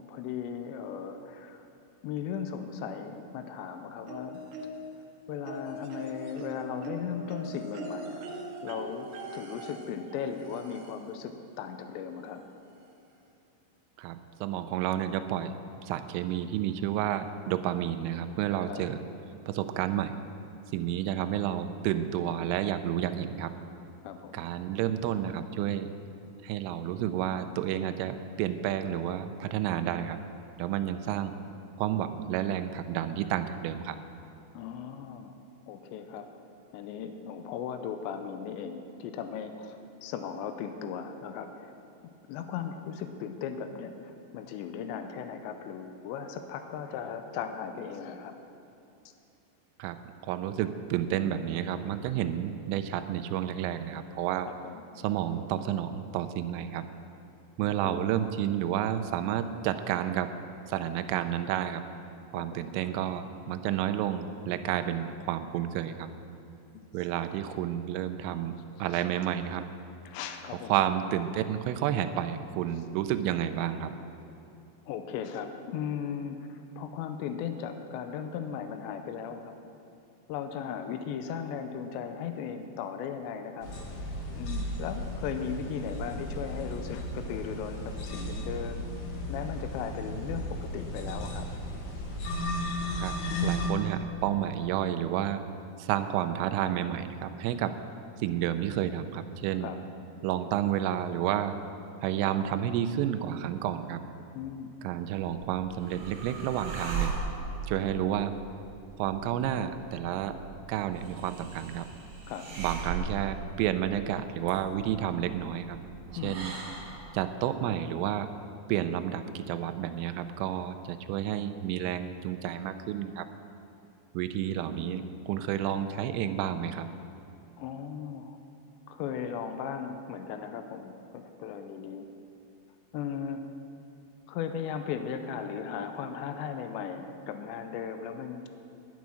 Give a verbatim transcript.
พอดีเอ่อมีเรื่องสงสัยมาถามครับว่าเวลาทำไมเวลาเราได้เริ่มต้นสิ่งใหม่ๆเราถึงรู้สึกตื่นเต้นหรือว่ามีความรู้สึกต่างจากเดิมครับครับสมองของเราเนี่ยจะปล่อยสารเคมีที่มีชื่อว่าโดปามีนนะครับเมื่อเราเจอประสบการณ์ใหม่สิ่งนี้จะทำให้เราตื่นตัวและอยากรู้อยากเห็นครับการเริ่มต้นนะครับช่วยให้เรารู้สึกว่าตัวเองอาจจะเปลี่ยนแปลงหรือว่าพัฒนาได้ครับแล้วมันยังสร้างความหวังและแรงผลักดันที่ต่างจากเดิมครับอ๋อโอเคครับอันนี้เพราะว่าโดปามีนนี่เองที่ทำให้สมองเราตื่นตัวนะครับแล้วความรู้สึกตื่นเต้นแบบนี้มันจะอยู่ได้นานแค่ไหนครับหรือว่าสักพักก็จะจางหายไปเองนะครับครับความรู้สึกตื่นเต้นแบบนี้ครับมักจะเห็นได้ชัดในช่วงแรกๆนะครับเพราะว่าสมองตอบสนองต่อสิ่งใหม่ครับเมื่อเราเริ่มชินหรือว่าสามารถจัดการกับสถานการณ์นั้นได้ครับความตื่นเต้นก็มักจะน้อยลงและกลายเป็นความคุ้นเคยครับเวลาที่คุณเริ่มทำอะไรใหม่ๆนะครับพอความตื่นเต้นค่อยๆหายไปคุณรู้สึกยังไงบ้างครับโอเคครับอืมพอความตื่นเต้นจากการเริ่มต้นใหม่มันหายไปแล้วครับเราจะหาวิธีสร้างแรงจูงใจให้ตัวเองต่อได้ยังไงนะครับอืมแล้วเคยมีวิธีไหนบ้างที่ช่วยให้รู้สึกกระตือรือร้นกับสิ่งเดิมๆแม้มันจะกลายเป็นเรื่องปกติไปแล้วครับครับหลายคนหาเป้าหมายย่อยหรือว่าสร้างความท้าทายใหม่ๆนะครับให้กับสิ่งเดิมที่เคยทำครับเช่นลองตั้งเวลาหรือว่าพยายามทำให้ดีขึ้นกว่าครั้งก่อนครับการฉลองความสำเร็จเล็กๆระหว่างทางเนี่ยช่วยให้รู้ว่าความก้าวหน้าแต่ละก้าวเนี่ยมีความสำคัญครับบางครั้งแค่เปลี่ยนบรรยากาศหรือว่าวิธีทำเล็กน้อยครับเช่นจัดโต๊ะใหม่หรือว่าเปลี่ยนลำดับกิจวัตรแบบนี้ครับก็จะช่วยให้มีแรงจูงใจมากขึ้นครับวิธีเหล่านี้คุณเคยลองใช้เองบ้างไหมครับอ๋อเคยลองบ้างเหมือนกันนะครับผมกรณีนี้เออเคยพยายามเปลี่ยนบรรยากาศหรือหาความท้าทายใหม่ๆกับงานเดิมแล้วมัน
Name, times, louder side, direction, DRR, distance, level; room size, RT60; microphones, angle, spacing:
voice 1, 0.1-1.6 2.0-4.4 5.3-8.2 8.6-9.1 9.3-12.4 18.7-18.9 24.0-24.5 34.5-35.3 35.7-36.3 36.7-41.7 42.3-48.4 54.4-54.8 57.6-58.0 62.3-62.7 66.7-66.9 68.9-69.0 70.1-70.7 74.9-79.5 80.3-83.7 84.3-88.9 89.3-91.5 99.6-99.8 104.4-104.7 112.3-112.6 116.2-116.4 127.6-128.4 128.9-132.1 132.9-133.4 134.3-138.5, left 7 dB, 85° left, 8 dB, 2.6 m, -37 dB
sound 1, 4.1-5.0 5.5-11.1 12.4-12.5 12.8-12.9, right 1 dB, 70° right, 2.5 m, -41 dB
voice 2, 14.0-15.5 15.8-19.0 19.5-20.1 20.7-23.5 24.3-25.9 26.4-30.2 30.6-31.3 31.8-34.0 49.8-54.5 55.0-56.8 57.6-60.3 60.7-61.8 62.3-66.1 66.9-68.5 68.8-69.7 70.7-74.0 93.0-95.5 95.8-97.8 98.2-99.7 100.2-101.6 102.0-104.0 104.8-107.1 107.6-108.4 109.0-110.4 110.7-111.9 112.6-115.8 116.2-116.5 117.1-118.3 118.7-123.3 124.1-126.9, right 11 dB, 85° right, 9 dB, 3.1 m, -30 dB
sound 2, 83.6-93.7, left 1 dB, 65° left, 2.8 m, -35 dB
sound 3, 105.3-117.2, right 4 dB, 50° right, 2.3 m, -39 dB
11.0 x 10.5 x 6.2 m, 2.8 s
omnidirectional pair, 5.7 m